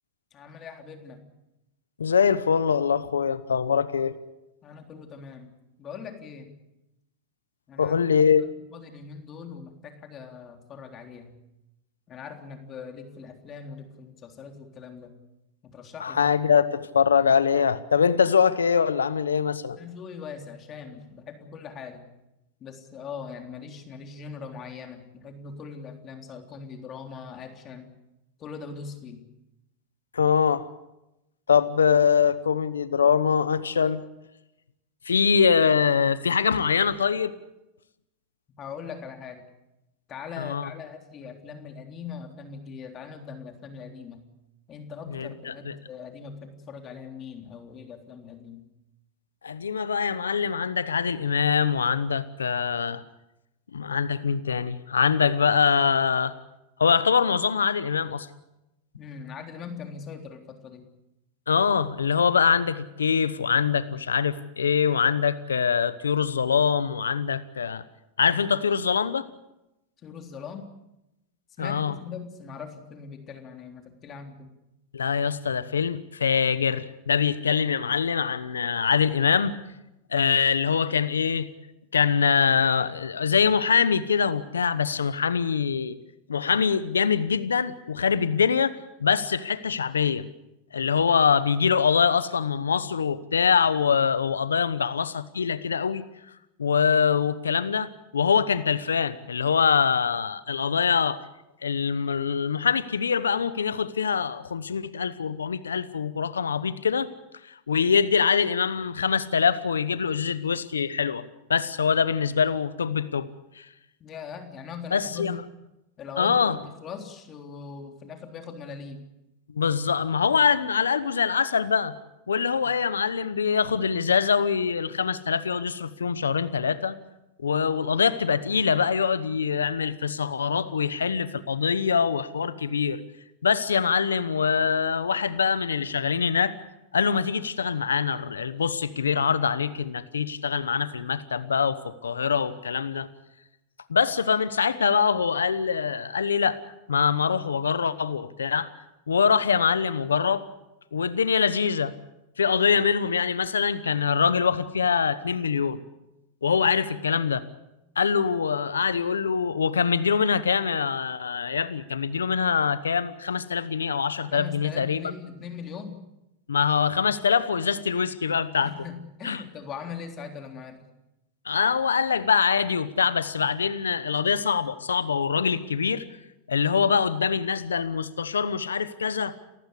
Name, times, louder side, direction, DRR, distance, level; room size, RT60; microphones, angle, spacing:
voice 1, 0.3-1.2 4.6-5.5 5.8-6.5 7.7-7.9 8.7-11.4 12.1-15.1 15.6-16.3 19.8-22.0 22.6-27.9 28.4-29.2 38.6-39.4 40.1-44.2 44.7-48.6 59.0-60.9 70.0-70.7 71.6-74.5 114.0-115.4 116.0-119.0 122.5-122.7 164.3-166.0 168.6-170.9, left 6 dB, 35° left, 4 dB, 3.6 m, -41 dB
voice 2, 2.0-4.1 7.8-8.4 16.0-19.8 30.1-30.7 31.5-34.0 35.0-37.3 40.4-40.7 45.1-45.8 49.4-53.0 53.7-56.3 56.8-58.3 61.5-67.8 68.2-69.3 71.6-72.0 74.9-79.6 80.1-81.5 81.9-86.0 86.3-90.2 90.7-96.0 96.6-101.2 101.6-107.1 107.5-113.3 113.6-113.7 114.9-115.4 116.2-116.6 119.6-121.9 122.3-127.0 127.4-133.0 133.4-136.5 136.9-143.1 143.9-146.6 146.9-148.7 149.1-150.4 150.9-151.9 152.4-155.8 156.4-157.4 158.0-165.0 166.5-168.7 169.2-169.4 171.4-176.0 176.5-179.3, left 6 dB, 90° left, 15 dB, 0.9 m, -24 dB
29.0 x 15.0 x 8.3 m, 0.91 s
hypercardioid pair, 100°, 0 cm